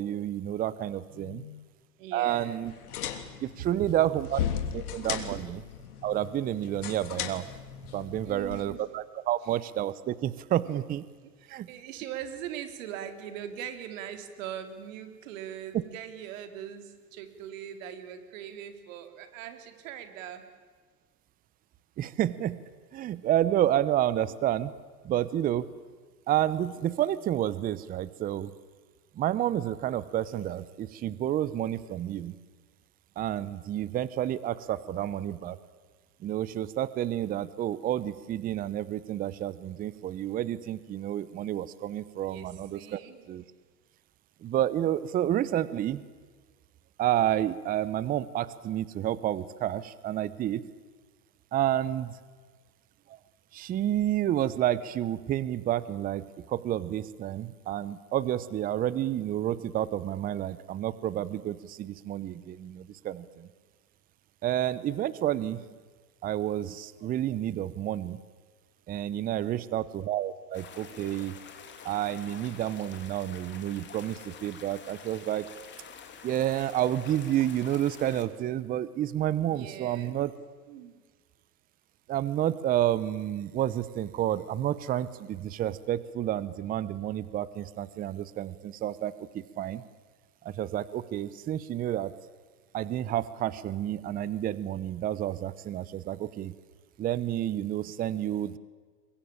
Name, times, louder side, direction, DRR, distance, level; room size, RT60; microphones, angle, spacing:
voice 1, 0.0-1.4 2.1-2.7 3.4-5.4 6.0-7.4 7.9-11.0 11.5-11.7 22.0-22.6 22.9-24.7 25.0-25.7 26.3-28.5 29.2-32.3 33.2-35.6 36.2-43.0 43.3-43.4 44.4-46.0 47.0-50.6 51.5-52.2 53.1-53.2 53.5-63.5 64.4-65.6 66.2-68.2 68.9-71.3 71.8-75.5 76.2-80.3 82.1-89.8 90.4-92.1 92.7-96.5 97.0-98.6, right 12 dB, 20° right, 17 dB, 0.8 m, -30 dB
voice 2, 1.1-1.6 2.0-2.7 3.8-3.9 5.3-5.4 8.2-8.8 9.4-9.6 10.6-10.8 11.4-20.4 42.3-43.3 65.4-65.7 69.2-69.7 79.5-80.2 80.7-81.0, right 9 dB, 50° right, 7 dB, 3.9 m, -41 dB
sound 1, 2.7-8.6, left 9 dB, 65° left, 3.2 m, -36 dB
sound 2, 70.5-78.2, left 7 dB, 20° left, 3.1 m, -47 dB
27.5 x 23.0 x 8.9 m, 1.5 s
hypercardioid pair, 115°, 49 cm